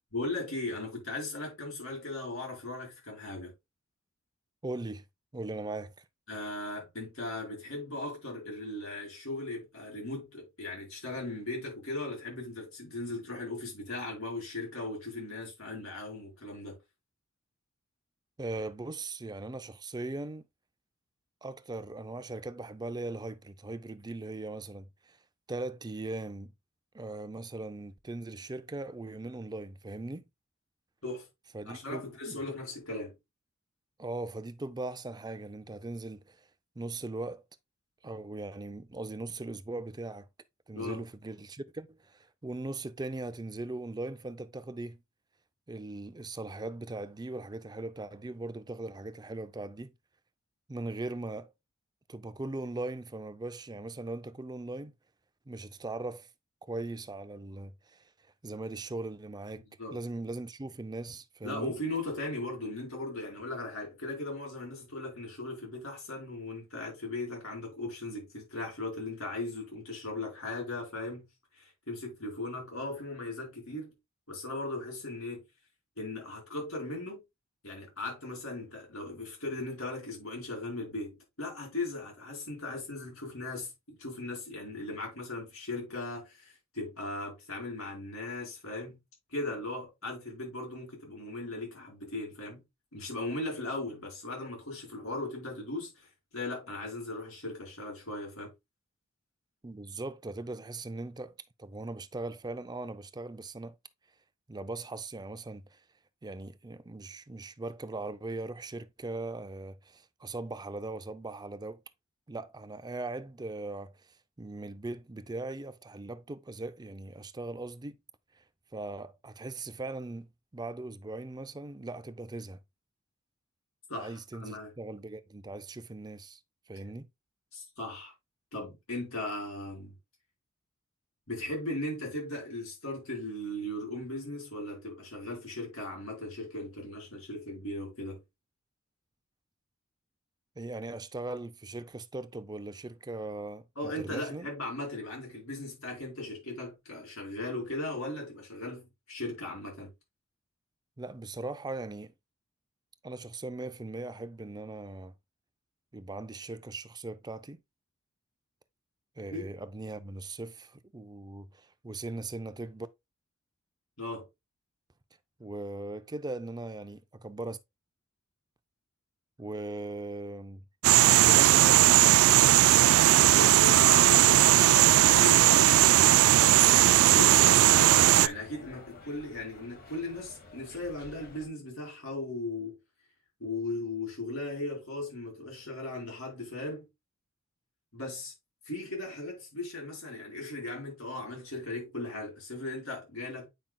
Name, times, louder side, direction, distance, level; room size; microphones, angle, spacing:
voice 1, 0.1-3.5 6.3-16.8 31.0-31.3 31.7-33.2 40.7-41.0 59.8-60.0 61.4-71.3 71.5-73.9 74.3-75.4 76.0-77.2 77.6-89.0 89.3-92.6 92.9-98.5 123.9-124.7 127.5-128.1 128.5-129.9 131.3-138.2 143.8-149.9 159.3-159.5 164.0-164.3 173.3-176.1 176.6-182.8 183.4-186.9 187.9-188.3 188.6-193.5, left 2 dB, 80° left, 4.4 m, -37 dB
voice 2, 4.6-5.0 5.3-6.0 18.4-20.5 21.4-25.2 25.5-26.5 26.9-30.2 31.5-32.4 34.0-36.5 36.8-37.4 38.0-40.3 40.7-45.0 45.7-49.9 50.7-51.5 52.1-54.9 55.5-56.3 56.6-58.0 58.4-59.6 59.9-61.7 99.6-103.8 104.5-105.8 106.2-111.8 112.3-118.0 118.3-118.4 118.7-122.6 124.0-126.4 126.7-127.1 140.6-144.5 151.0-152.1 153.0-155.1 155.9-157.6 159.2-162.9 165.4-167.6 169.4-170.6 171.2-172.2, right 2 dB, 20° right, 0.5 m, -39 dB
sound 1, 170.8-178.3, right 14 dB, 90° right, 0.3 m, -19 dB
sound 2, 175.2-181.5, left 3 dB, 45° left, 1.4 m, -51 dB
8.8 x 5.5 x 2.3 m
head